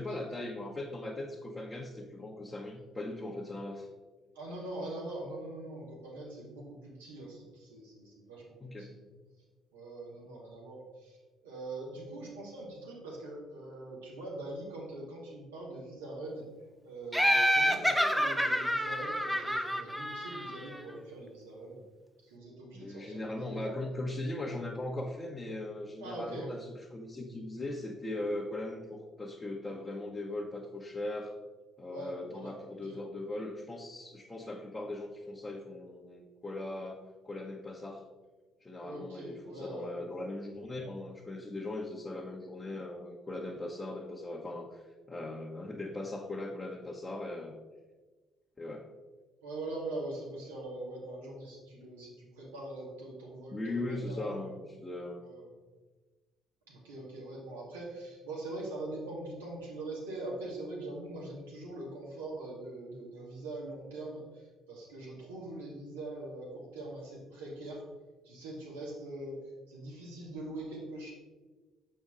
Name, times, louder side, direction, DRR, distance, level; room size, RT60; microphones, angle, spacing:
voice 1, 0.0-3.9 8.6-8.9 22.7-26.7 26.9-31.4 31.8-38.0 38.6-44.8 45.1-47.6 48.6-48.9 53.5-55.2, left 2 dB, 20° left, -2 dB, 1.0 m, -39 dB
voice 2, 4.3-9.0 9.7-11.2 11.4-16.5 16.8-21.8 22.2-23.8 26.0-26.5 31.9-33.0 38.8-39.9 49.4-54.5 55.2-55.5 56.7-67.8 68.2-69.4 69.7-71.1, right 2 dB, 85° right, -4 dB, 2.0 m, -43 dB
Laughter, 17.1-20.8, equal, ahead, 0.7 m, -28 dB
6.9 x 5.6 x 3.7 m, 1.3 s
hypercardioid pair, 55°, 0 cm